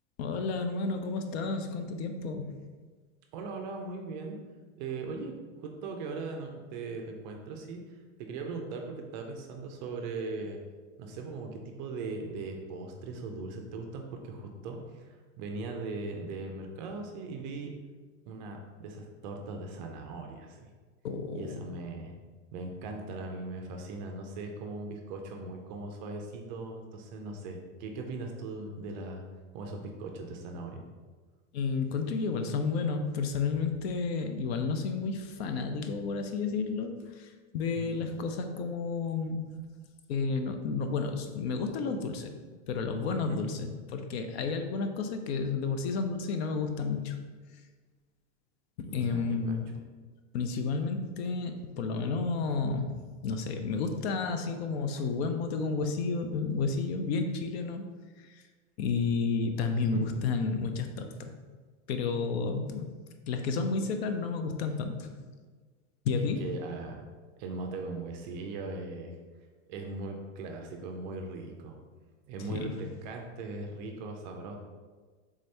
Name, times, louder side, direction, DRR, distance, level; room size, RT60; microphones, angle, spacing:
voice 1, 0.2-2.6 21.0-21.6 31.5-39.6 40.1-47.2 48.8-49.7 50.3-53.0 53.2-57.9 58.2-58.4 58.8-61.3 61.9-63.0 63.3-65.1 66.0-66.5 72.5-72.8, left 4 dB, 55° left, 6 dB, 0.5 m, -31 dB
voice 2, 3.3-4.4 4.8-10.6 11.0-17.7 18.3-20.7 21.3-22.1 22.5-29.2 29.5-30.9 37.8-38.2 43.3-43.6 48.9-49.6 59.9-60.0 60.3-60.4 66.4-67.1 67.4-69.1 69.7-71.8 72.3-74.6, right 3 dB, 40° right, 3 dB, 0.4 m, -39 dB
3.6 x 2.6 x 3.2 m, 1.4 s
supercardioid pair, 140°, 39 cm